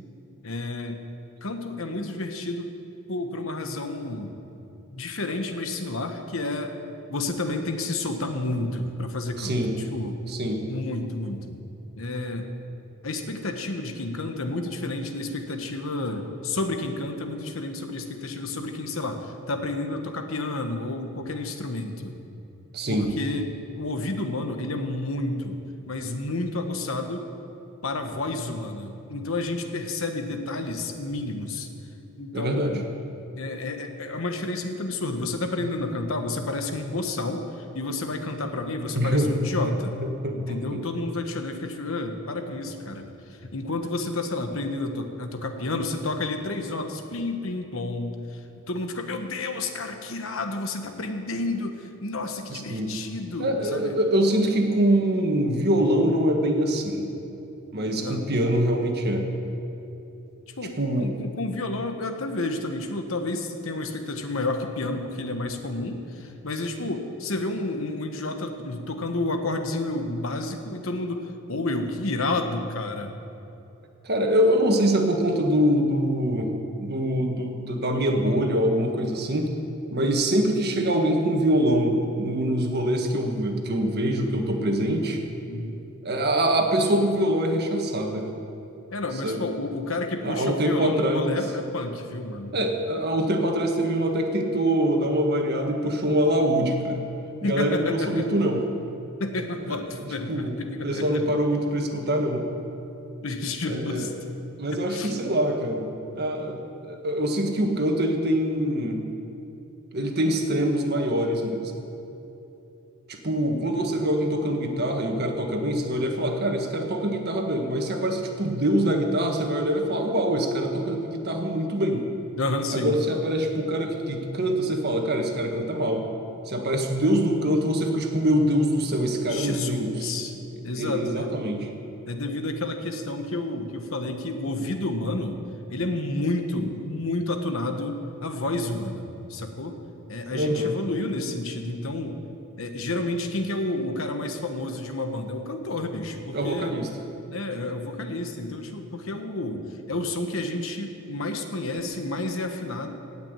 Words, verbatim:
É, canto é muito divertido por, por uma razão diferente, mas similar, que é você também tem que se soltar muito para fazer canto. Sim, Tipo, sim. muito, muito. É, a expectativa de quem canta é muito diferente da expectativa sobre quem canta, é muito diferente sobre a expectativa sobre quem, sei lá, tá aprendendo a tocar piano ou qualquer instrumento. Sim. Porque o ouvido humano, ele é muito, mas muito aguçado para a voz humana. Então a gente percebe detalhes mínimos. É Então, verdade. é, é- é uma diferença muito absurda. Você está aprendendo a cantar, você parece um boçal, e você vai cantar para alguém, você parece um idiota. Entendeu? Todo mundo vai te olhar e fica tipo, "Ah, para com isso, cara." Enquanto você está, sei lá, aprendendo a, to- a tocar piano, você toca ali três notas, plim, plim, plom. Todo mundo fica, meu Deus, cara, que irado, você está aprendendo. Nossa, que Sim. É, divertido, sabe? é, eu sinto que com violão não é bem assim, mas com Ah, piano realmente é. Tipo, com, Tipo, com, com violão eu até vejo também. Tipo, talvez tenha uma expectativa maior que piano, porque ele é mais comum. Mas é tipo, você vê um, um, um idiota tocando o acordezinho básico e todo mundo, ou eu, que irado, cara. cara, eu, eu não sei se é por conta do, do, do- do- da minha bolha ou alguma coisa assim, mas sempre que chega alguém com violão no- nos rolês que eu, que eu vejo, que eu tô presente, Uhum. é, a, a pessoa do violão é rechaçada. É, não, mas pô, Sério. o, o cara que Há puxa um o tempo violão no rolê é, é atrás. punk, viu, mano? É, há um tempo atrás teve um até que tentou dar uma variada e puxou um alaúde, cara. Galera não gostou muito, não. Eu boto fé. Tipo, o pessoal não parou muito pra escutar, não. Justo. Mas eu acho que, sei lá, cara. ah, Eu sinto que o canto ele tem. Ele tem extremos maiores mesmo. Tipo, quando você vê alguém tocando guitarra e o cara toca bem, você vai olhar e falar, cara, esse cara toca guitarra bem. Mas se aparece, tipo, o deus da guitarra, você vai olhar e falar, uau, esse cara toca guitarra muito bem. Aham, Agora, se sim. aparece, tipo, o cara que, que canta, você fala, cara, esse cara canta mal. Se aparece o deus do canto, você fica, tipo, meu Deus do céu, esse cara é um deus. Jesus. Exato. É, Exatamente. é devido àquela questão que eu, que eu falei que o ouvido humano, ele é muito, muito atunado à voz humana, sacou? É, a gente Aham. evoluiu nesse sentido. Então, é, geralmente, quem que é o, o cara mais famoso de uma banda? É o cantor, bicho, É o porque vocalista. é, é o vocalista. Então, tipo, porque é o, é o som que a gente mais conhece, mais é afinado.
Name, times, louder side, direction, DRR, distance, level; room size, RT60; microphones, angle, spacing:
voice 1, 0.4-1.0 1.4-2.7 3.1-4.3 4.9-6.7 7.1-9.6 9.9-10.2 10.7-11.6 12.0-12.5 13.0-19.2 19.5-22.1 22.9-25.6 25.9-27.2 27.8-31.7 32.2-32.9 33.4-40.0 40.3-54.0 58.0-58.3 60.6-73.1 85.5-85.8 88.9-92.6 97.4-98.3 99.2-101.3 103.2-104.1 104.7-105.1 122.4-122.9 129.3-130.3 130.6-131.3 132.1-135.4 135.7-139.8 140.1-142.2 142.6-146.7 147.3-152.9, left 2 dB, 70° left, 6 dB, 1.2 m, -30 dB
voice 2, 9.4-9.7 10.3-10.6 22.7-23.1 32.3-32.8 38.9-39.5 40.0-40.8 52.5-53.0 53.4-57.1 57.7-59.3 60.8-61.1 74.0-76.5 76.8-79.5 79.9-85.2 86.0-88.3 89.2-89.4 90.2-91.4 92.5-97.0 97.4-98.6 99.7-100.6 100.8-102.5 103.6-104.1 104.6-105.9 106.1-109.0 109.9-111.7 113.1-122.0 122.7-126.1 126.5-129.9 130.5-131.7 140.3-140.7 146.3-146.9, right 1 dB, 50° right, 2 dB, 1.6 m, -24 dB
17.0 x 6.0 x 9.0 m, 2.9 s
head